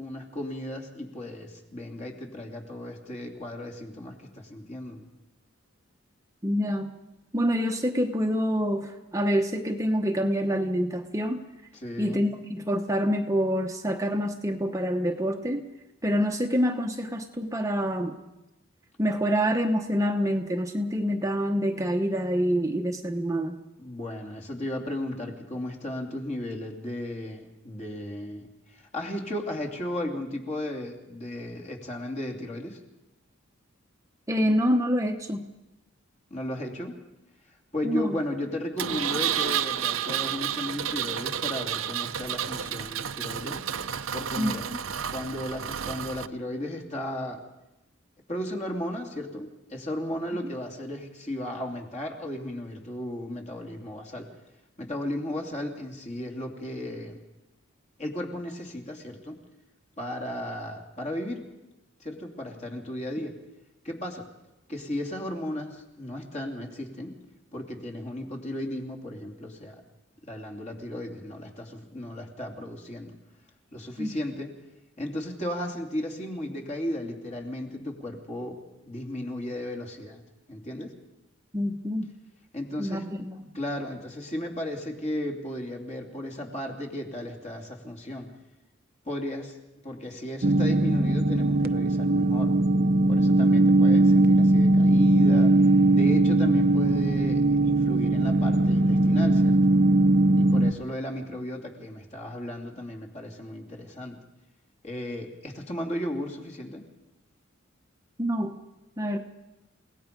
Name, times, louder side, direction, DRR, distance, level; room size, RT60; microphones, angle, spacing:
voice 1, 0.0-5.0 11.7-12.3 23.8-28.5 28.7-32.8 36.3-37.0 37.7-43.6 44.1-44.7 45.1-47.4 48.3-54.3 54.8-57.2 58.0-59.4 60.0-61.4 62.0-63.3 63.8-64.3 64.7-67.1 67.5-69.8 70.2-73.1 73.7-74.5 75.0-78.6 78.8-80.2 80.5-80.9 82.5-83.0 83.5-88.3 89.0-89.6 89.8-92.5 93.1-95.5 95.9-99.6 100.3-104.2 104.8-106.8, left 1 dB, 35° left, 2 dB, 2.9 m, -35 dB
voice 2, 6.4-6.9 7.3-11.4 12.0-15.6 16.0-18.1 19.0-23.6 34.3-35.5 37.8-38.2 44.4-44.5 74.0-74.1 81.5-82.1 82.8-83.5 108.2-108.5 109.0-109.2, equal, 15° right, 4 dB, 1.0 m, -26 dB
Engine, 38.8-46.3, right 9 dB, 85° right, 0.8 m, -31 dB
sound 1, 90.4-100.7, right 2 dB, 45° right, 0.8 m, -20 dB
30.0 x 17.5 x 5.3 m, 0.96 s
head